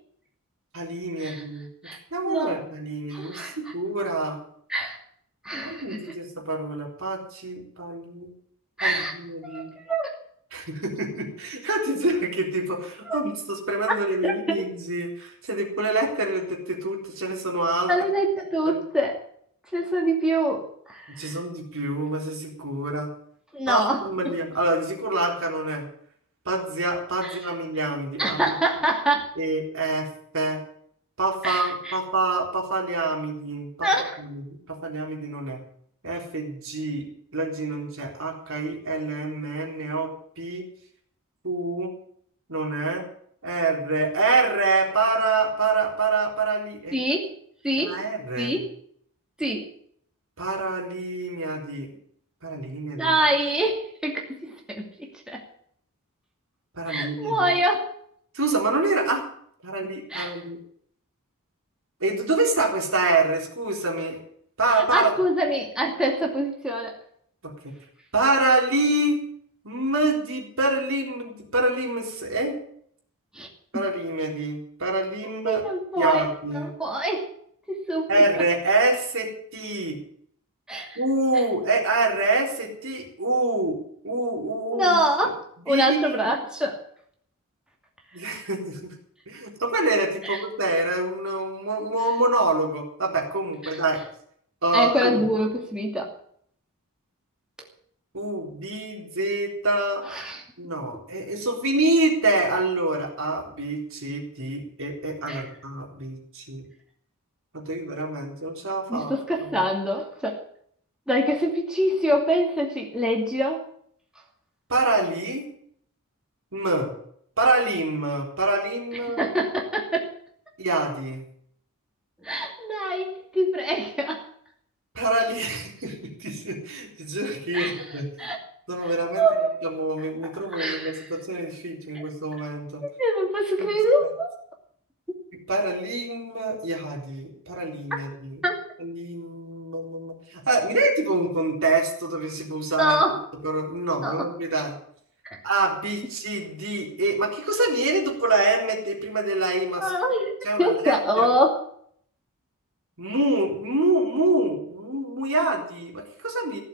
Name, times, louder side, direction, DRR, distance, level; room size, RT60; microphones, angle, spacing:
voice 1, 0.7-1.7 2.1-4.4 5.6-8.3 8.8-9.7 10.5-17.9 21.2-23.1 23.7-25.9 26.5-28.5 29.4-30.1 30.3-30.6 31.2-33.9 34.2-35.6 36.0-37.1 37.3-40.1 40.4-40.7 41.4-41.9 42.5-43.1 43.4-47.0 47.8-48.6 50.4-51.9 52.4-53.1 56.8-57.4 58.3-59.2 59.6-60.6 62.0-64.2 64.6-65.1 67.4-67.7 68.1-69.2 69.6-72.6 73.7-75.6 76.0-76.7 78.1-80.0 81.0-83.8 84.0-85.3 85.7-86.1 88.1-88.9 89.3-94.0 94.6-95.2 98.1-100.0 100.6-106.6 107.5-109.1 114.7-115.5 116.5-116.9 117.4-119.3 120.6-121.2 124.9-128.1 128.7-129.3 129.6-132.8 133.6-133.7 135.3-138.4 138.8-143.0 143.4-144.7 145.4-149.9 150.4-151.3 153.0-156.6, right 2 dB, 65° right, 1 dB, 3.9 m, -26 dB
voice 2, 2.2-2.5 3.1-3.6 4.7-5.0 5.4-6.0 8.8-9.1 9.4-10.1 13.1-13.2 14.2-14.6 17.9-19.2 19.7-21.4 23.5-24.0 27.2-27.4 28.2-29.3 31.4-32.0 33.8-34.2 46.9-47.3 47.6-48.0 48.4-48.6 49.4-49.7 53.0-54.8 55.3-55.4 56.9-57.8 60.1-60.4 64.9-66.9 73.3-73.5 75.4-76.3 76.5-77.3 77.7-78.2 80.7-81.0 84.7-85.3 85.7-86.8 90.2-90.4 94.7-96.1 100.1-100.4 105.3-105.4 108.9-110.4 111.1-113.6 119.2-120.1 122.2-124.2 127.5-128.4 128.8-129.6 130.0-130.1 130.5-131.0 131.9-132.0 132.8-134.3 138.4-138.5 142.8-143.2 144.0-144.2 145.3-145.4 149.8-150.3 150.6-151.6, right 1 dB, 5° right, -1 dB, 2.6 m, -25 dB
16.0 x 7.5 x 9.9 m, 0.63 s
head